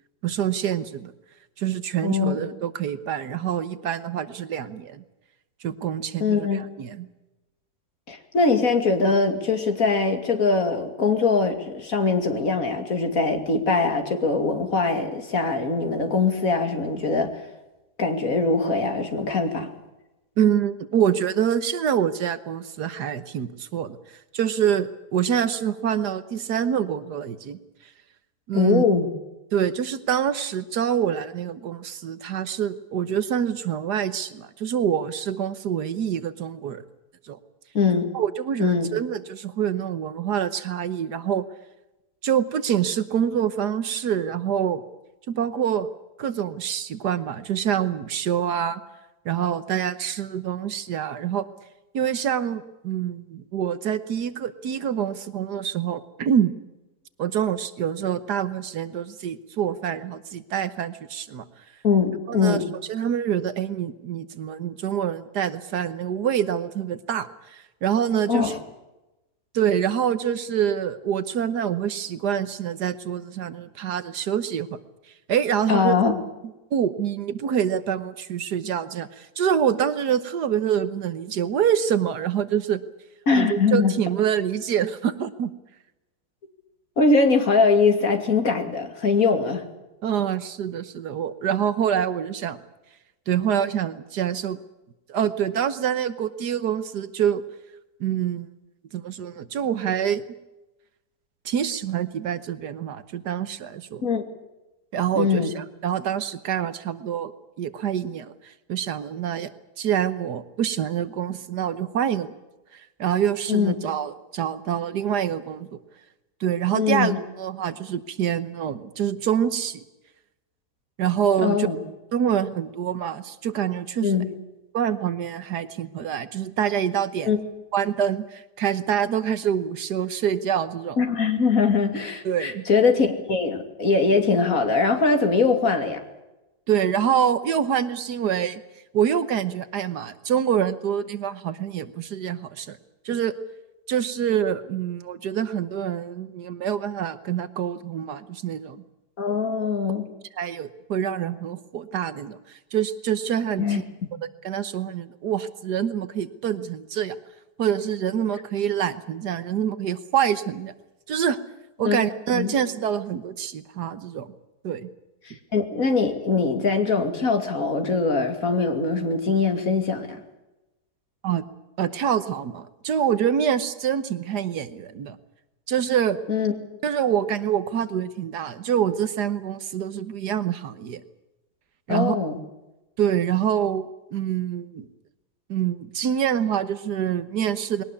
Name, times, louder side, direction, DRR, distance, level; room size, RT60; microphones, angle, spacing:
voice 1, 0.2-1.1 1.6-5.0 5.6-7.1 20.4-24.0 24.3-27.6 28.5-28.8 29.5-36.8 37.3-37.4 38.1-41.4 42.2-44.8 45.3-45.9 46.2-48.8 49.2-51.5 51.9-56.6 57.2-61.4 62.3-62.6 62.9-68.5 69.5-74.7 75.3-75.9 76.7-82.8 83.4-85.5 90.0-92.6 93.3-94.6 95.1-97.4 98.0-98.5 98.9-100.2 101.4-104.0 104.9-107.3 107.6-109.5 109.8-112.3 112.7-115.8 116.4-119.8 121.0-121.7 122.1-124.1 124.7-127.3 127.7-131.0 132.2-132.6 136.7-138.6 138.9-142.8 143.0-143.3 143.9-148.8 150.4-153.8 154.4-157.2 157.6-160.7 161.1-161.4 161.8-164.3 164.6-164.9 171.2-171.4 171.8-175.2 175.7-176.2 176.8-181.0 181.9-182.1 183.0-184.9 185.5-187.8, right 9 dB, 80° right, 13 dB, 1.6 m, -26 dB
voice 2, 2.0-2.4 6.2-6.6 8.1-17.3 18.0-19.7 28.5-29.1 37.7-38.1 38.6-38.9 61.8-62.6 68.3-68.6 75.7-76.1 83.3-83.9 87.0-89.6 104.0-104.2 105.2-105.5 113.5-113.7 116.7-117.2 121.4-121.8 124.0-124.3 127.2-127.4 131.0-136.0 149.2-150.0 153.6-154.1 161.8-162.5 165.3-170.2 176.3-176.5 181.9-182.4, left 4 dB, 55° left, 6 dB, 3.0 m, -22 dB
21.5 x 18.5 x 8.5 m, 1.0 s
omnidirectional pair, 1.7 m